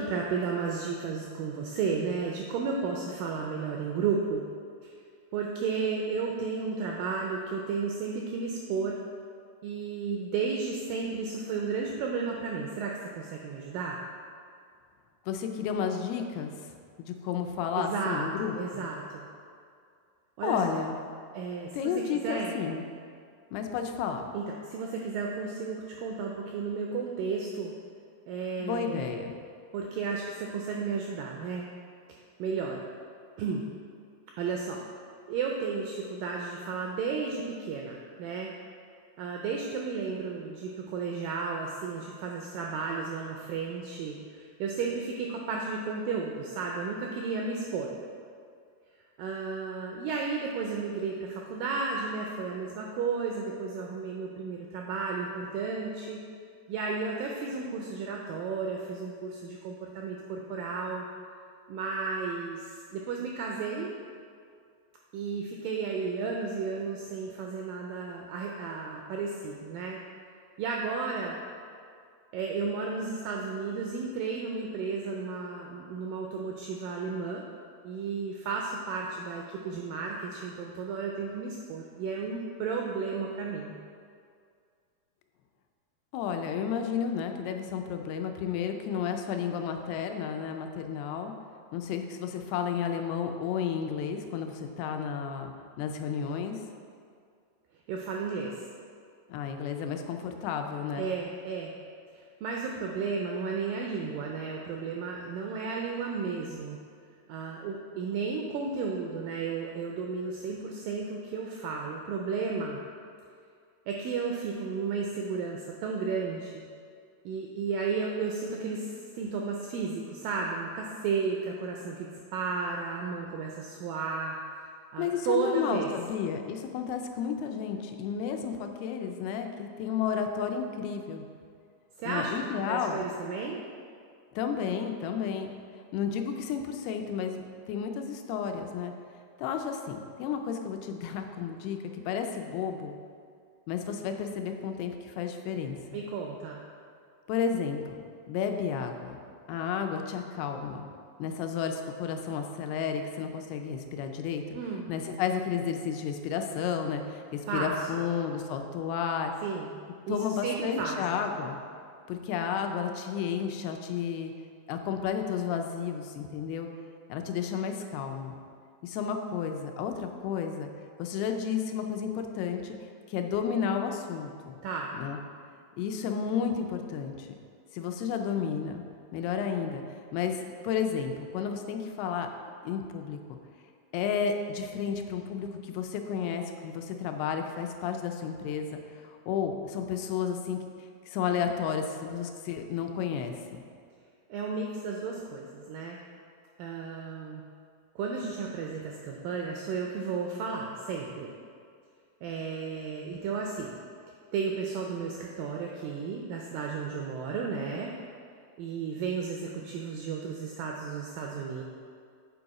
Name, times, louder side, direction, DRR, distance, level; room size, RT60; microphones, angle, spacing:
voice 1, 0.0-4.5 4.8-4.9 5.3-9.0 9.6-14.0 17.8-19.3 20.4-20.9 21.3-22.6 24.3-27.7 28.3-29.2 29.7-31.7 32.1-32.8 33.4-33.7 34.4-34.9 35.3-38.5 39.2-48.0 49.2-56.2 56.7-61.1 61.7-63.9 65.1-70.0 70.6-71.4 72.3-77.4 77.8-83.7 97.9-98.6 101.0-101.7 102.1-106.8 107.3-112.8 113.9-116.6 117.3-124.7 124.9-125.9 132.0-133.6 145.9-146.6 154.6-154.9 157.5-157.9 159.4-159.7 160.1-161.0 174.6-174.9 194.3-196.0 196.6-197.4 198.0-201.3 202.2-203.8 204.3-207.9 208.6-211.6, right 5 dB, 85° right, 0 dB, 1.9 m, -33 dB
voice 2, 15.3-16.5 17.0-18.9 20.4-21.0 21.7-22.9 23.5-24.3 28.6-29.3 86.1-91.3 91.7-95.5 95.8-96.6 99.3-101.0 125.0-131.2 132.1-133.1 134.4-135.5 135.9-138.9 139.4-141.8 142.1-143.0 143.7-145.8 147.3-148.0 148.3-149.2 149.5-150.9 151.2-154.4 154.9-159.3 160.1-161.6 162.1-164.3 164.7-166.7 167.1-168.4 168.8-170.7 171.0-172.8 173.1-174.6 175.0-175.2 175.8-177.3 177.7-178.8 179.1-182.3 182.6-183.2 183.9-188.7 189.0-190.6 191.1-193.6, left 7 dB, 90° left, 5 dB, 2.6 m, -32 dB
7.7 x 4.0 x 4.7 m, 2.2 s
omnidirectional pair, 4.4 m